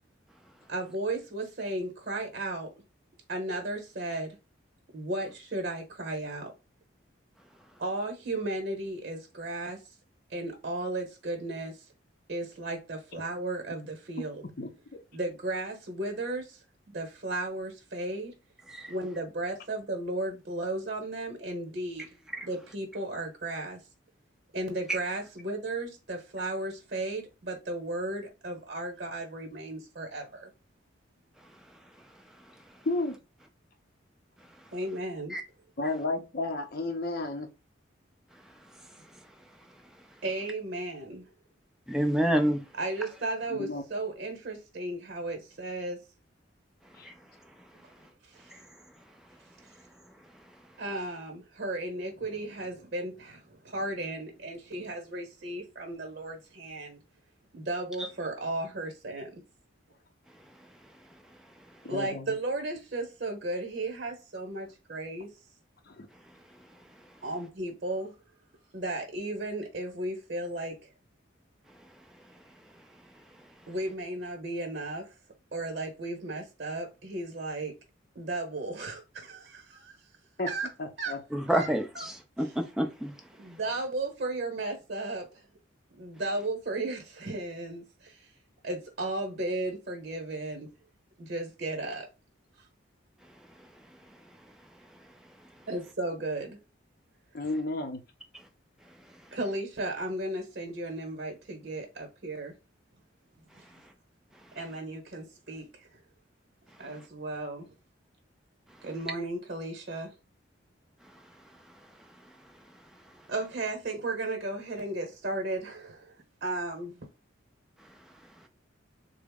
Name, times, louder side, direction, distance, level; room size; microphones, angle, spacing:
voice 1, 0.7-2.7 3.3-4.4 4.9-6.5 7.8-9.8 10.3-11.9 12.3-14.4 15.1-16.6 16.9-18.3 18.9-22.1 22.4-23.8 24.5-30.5 34.7-35.4 40.2-41.3 42.8-46.0 48.2-48.5 49.6-49.7 50.8-57.0 57.5-59.4 61.8-65.3 67.2-68.1 68.7-70.9 73.7-75.1 75.5-77.7 78.1-80.0 80.5-80.7 81.0-81.1 81.5-81.7 81.9-82.1 83.4-85.5 85.9-88.3 88.6-90.7 91.2-92.1 92.6-92.7 95.7-96.6 99.3-102.5 103.5-103.6 104.5-105.9 106.8-107.7 108.8-110.1 113.3-117.1, right 2 dB, 50° right, 0.9 m, -35 dB
voice 2, 32.9-33.2 35.8-37.5 43.5-43.8 46.9-47.1 61.8-62.3 65.9-66.1 80.4-80.5 80.8-81.2 97.3-98.0, left 2 dB, 50° left, 0.5 m, -32 dB
voice 3, 41.9-42.6 47.0-47.2 48.5-48.6 58.0-58.1 81.3-83.1 93.5-93.6 93.9-94.0 99.2-99.4, right 1 dB, ahead, 0.4 m, -29 dB
3.8 x 2.0 x 3.5 m
head